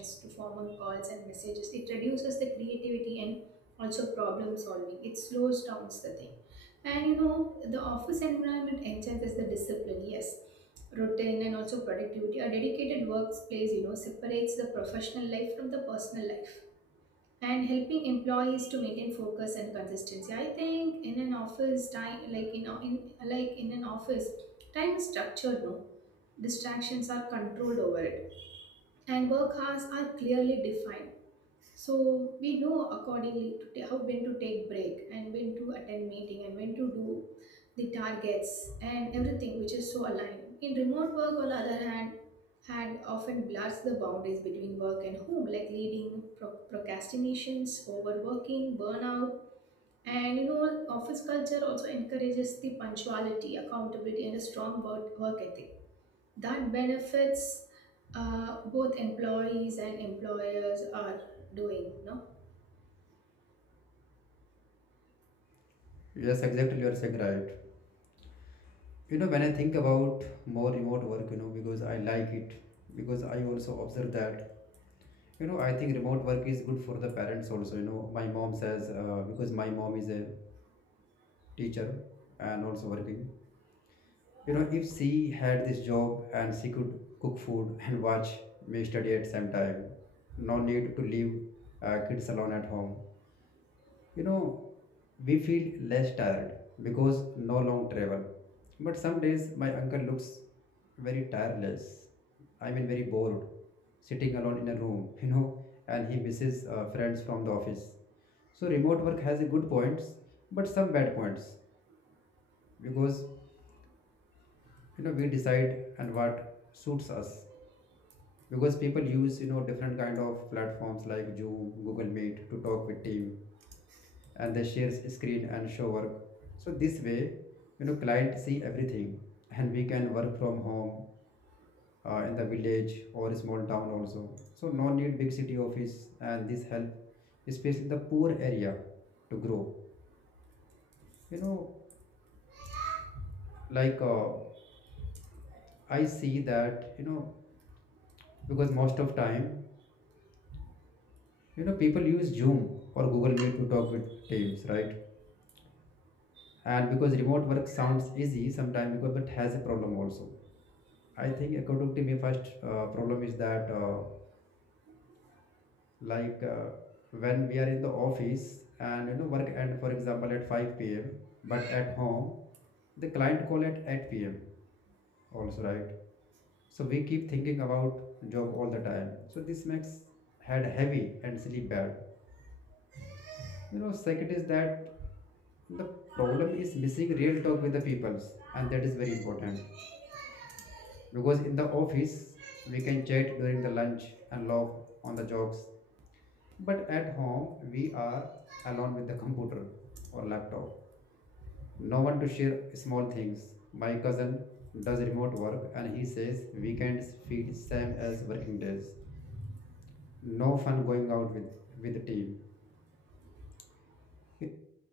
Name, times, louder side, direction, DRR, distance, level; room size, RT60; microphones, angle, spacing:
voice 1, 0.0-3.3 3.8-10.3 10.9-16.6 17.4-24.3 24.7-25.8 26.4-28.7 29.1-31.1 31.8-37.2 37.5-42.1 42.6-49.3 50.0-55.6 56.4-57.6 58.1-61.2 61.5-62.2 84.3-84.6 117.5-117.7 142.5-143.2 143.5-143.6 145.5-145.6 148.4-148.5 154.3-154.5 156.4-156.5 157.8-157.9 171.5-171.8 182.9-183.7 184.1-184.2 185.7-186.4 188.4-188.7 189.0-189.2 189.7-191.0 192.4-192.7 193.6-193.8 198.5-198.8 206.6-206.7 207.2-207.5 209.1-209.4, right 3 dB, 65° right, 3 dB, 0.7 m, -34 dB
voice 2, 66.1-67.4 69.1-72.6 72.9-74.4 75.4-80.3 81.6-82.0 82.4-83.3 84.5-87.0 87.2-89.9 90.4-91.4 91.8-93.0 94.2-94.6 95.2-96.5 96.8-98.3 98.8-100.4 101.0-101.9 102.6-103.4 104.0-105.5 105.9-107.8 108.6-110.1 110.5-111.5 112.8-113.2 115.0-116.5 116.7-117.3 118.5-123.3 124.4-126.1 126.7-127.3 127.8-129.2 129.5-131.0 132.0-136.9 137.5-138.8 139.3-139.7 141.3-141.7 143.7-144.4 145.9-147.3 148.5-149.6 151.6-154.0 154.3-155.0 156.6-160.3 161.2-164.1 166.0-166.7 167.1-171.2 171.4-172.3 173.0-174.5 175.3-175.9 176.7-177.9 178.2-179.9 180.4-182.0 183.7-184.9 185.7-185.9 186.2-189.6 191.1-192.2 192.7-194.7 195.0-195.6 196.6-198.3 198.6-199.7 200.1-200.7 201.8-203.4 203.7-204.4 204.7-207.0 207.3-208.9 210.2-211.5 211.8-212.4, left 4 dB, 50° left, 5 dB, 0.5 m, -32 dB
3.6 x 2.5 x 2.6 m, 0.79 s
cardioid pair, 145°, 20 cm